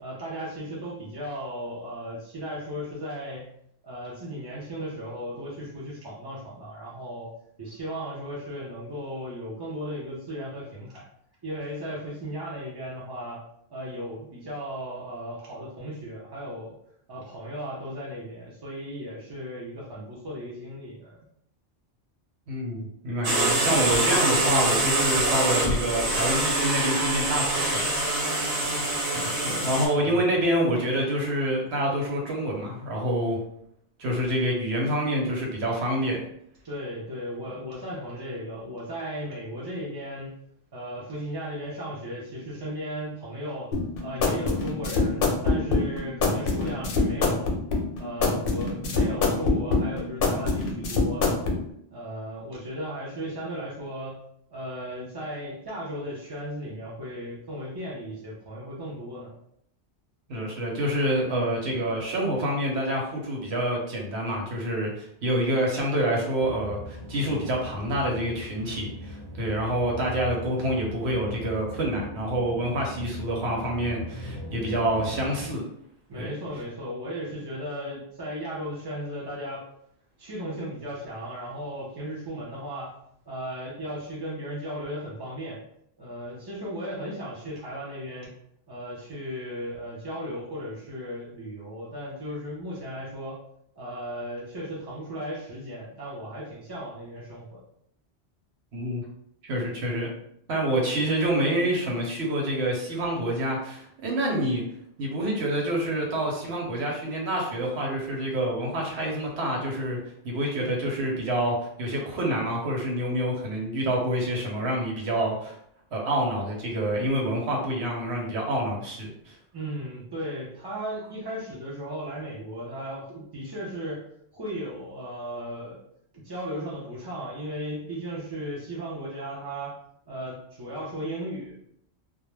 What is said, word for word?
呃，大家其实都比较呃期待说是在呃自己年轻的时候多去出去闯荡闯荡，然后也希望说是能够有更多的一个资源和平台，因为在弗吉尼亚那一边的话，呃有比较呃好的同学，还有呃朋友啊都在那边，所以也是一个很不错的一个经历。嗯，明白。像我这样的话，我就是到了那个台湾地区那边进行大四。然后因为那边我觉得就是大家都说中文嘛，然后就是这个语言方面就是比较方便。对对，我我赞同这个。我在美国这边，呃，弗吉尼亚这边上学，其实身边朋友呃也有中国人，但是可能数量是没有呃我没有中国还有就是台湾地区多的。呃，我觉得还是相对来说，呃，在亚洲的圈子里面会更为便利一些，朋友会更多呢。是是，就是呃，这个生活方面大家互助比较简单嘛，就是也有一个相对来说呃基数比较庞大的这个群体，对，然后大家的沟通也不会有这个困难，然后文化习俗的话方面也比较相似，没对，错，没错，我也是觉得在亚洲的圈子，大家趋同性比较强，然后平时出门的话，呃，要去跟别人交流也很方便。呃，其实我也很想去台湾那边，呃，去呃交流或者是旅游，但就是目前来说，呃，确实腾不出来时间，但我还挺向往那边生活的。嗯，确实确实，但我其实就没什么去过这个西方国家。哎，那你你不会觉得就是到西方国家去念大学的话，就是这个文化差异这么大，就是你不会觉得就是比较有些困难吗？或者是你有没有可能遇到过一些什么让你比较呃懊恼的这个，因为文化不一样让你比较懊恼的事？嗯，对，他一开始的时候来美国，他的确是会有呃交流上的不畅，因为毕竟是西方国家，它呃主要说英语，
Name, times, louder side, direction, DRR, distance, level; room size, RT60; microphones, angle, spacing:
voice 1, 0.0-3.5 3.8-7.3 7.6-11.1 11.4-13.4 13.7-16.8 17.1-21.2 29.8-30.2 36.6-40.3 40.7-43.7 44.0-47.5 48.0-51.5 51.9-54.2 54.5-59.3 61.2-61.5 76.1-79.6 80.2-82.9 83.3-85.6 86.0-88.3 88.7-93.4 93.8-97.6 119.5-124.0 124.3-125.8 126.1-129.8 130.1-131.5, equal, 40° right, -6 dB, 0.3 m, -36 dB
voice 2, 22.5-27.8 29.1-33.4 34.0-36.2 60.3-75.6 76.2-76.3 98.7-99.0 99.4-100.1 100.5-104.6 105.0-110.0 110.2-115.6 115.9-119.4, right 1 dB, 75° right, -1 dB, 1.0 m, -27 dB
Hexacopter drone flight, 23.2-29.9, right 1 dB, 55° right, 0.8 m, -25 dB
sound 1, 43.7-51.6, left 3 dB, 60° left, 0.7 m, -24 dB
sound 2, 66.4-75.5, equal, 25° left, 0.4 m, -39 dB
2.3 x 2.0 x 3.1 m, 0.71 s
omnidirectional pair, 1.1 m